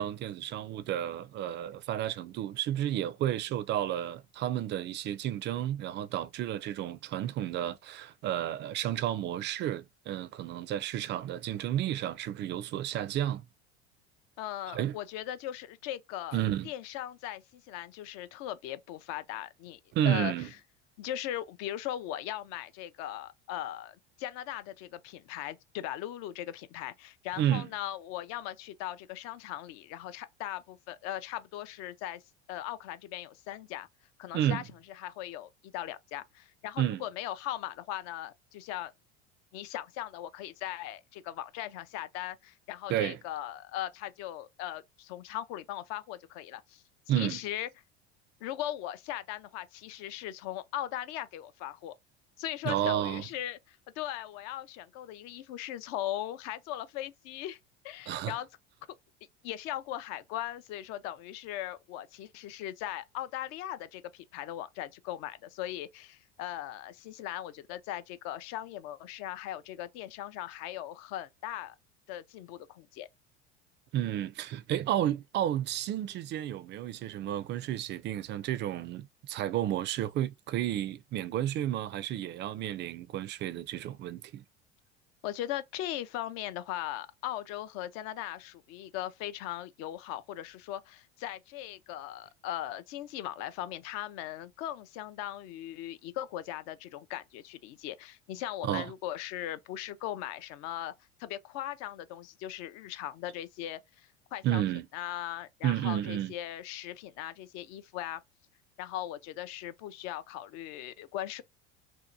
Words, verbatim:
电子商务的呃发达程度，是不是也会受到了他们的一些竞争，然后导致了这种传统的呃商超模式，嗯，可能在市场的竞争力上是不是有所下降？呃，还我觉得就是这个嗯电商在新西兰就是特别不发达。你呃，嗯就是比如说我要买这个呃加拿大的这个品牌，对吧？Lulu 这个品牌，然后嗯呢，我要么去到这个商场里，然后差大部分呃差不多是在呃奥克兰这边有三家，可能其他嗯城市还会有一到两家。然后如嗯果没有号码的话呢，就像你想象的，我可以在这个网站上下单，然后这对，个呃，他就呃从仓库里帮我发货就可以了。其嗯实如果我下单的话，其实是从澳大利亚给我发货，所以说等于哦是对我要选购的一个衣服是从还坐了飞机，然后过也是要过海关，所以说等于是我其实是在澳大利亚的这个品牌的网站去购买的，所以。呃，新西兰我觉得在这个商业模式啊，还有这个电商上还有很大的进步的空间。嗯，哎，澳澳新之间有没有一些什么关税协定？像这种采购模式会可以免关税吗？还是也要面临关税的这种问题？我觉得这方面的话，澳洲和加拿大属于一个非常友好，或者是说，在这个呃经济往来方面，他们更相当于一个国家的这种感觉去理解。你像我们如啊，果是不是购买什么特别夸张的东西，就是日常的这些快消品嗯啊，然嗯后这嗯嗯些食品啊，这些衣服啊，然后我觉得是不需要考虑关税。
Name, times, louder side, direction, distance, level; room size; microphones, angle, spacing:
voice 1, 0.0-13.4 14.7-14.9 16.3-16.7 19.9-20.5 27.4-27.7 34.3-34.6 36.8-37.0 42.9-43.2 47.1-47.4 52.6-53.2 58.1-58.4 73.9-84.4 98.6-98.9 104.4-104.9 105.6-106.3, right 12 dB, 35° right, 0.4 m, -31 dB
voice 2, 14.4-20.5 21.0-32.2 32.5-33.9 34.2-34.6 34.9-38.9 39.5-46.8 47.1-47.7 48.4-51.9 52.4-57.6 57.8-58.5 59.4-71.7 72.1-73.1 85.2-100.9 101.2-104.6 104.9-108.2 108.8-111.4, left 12 dB, 50° left, 0.5 m, -39 dB
2.7 x 2.1 x 2.4 m
hypercardioid pair, 80°, 34 cm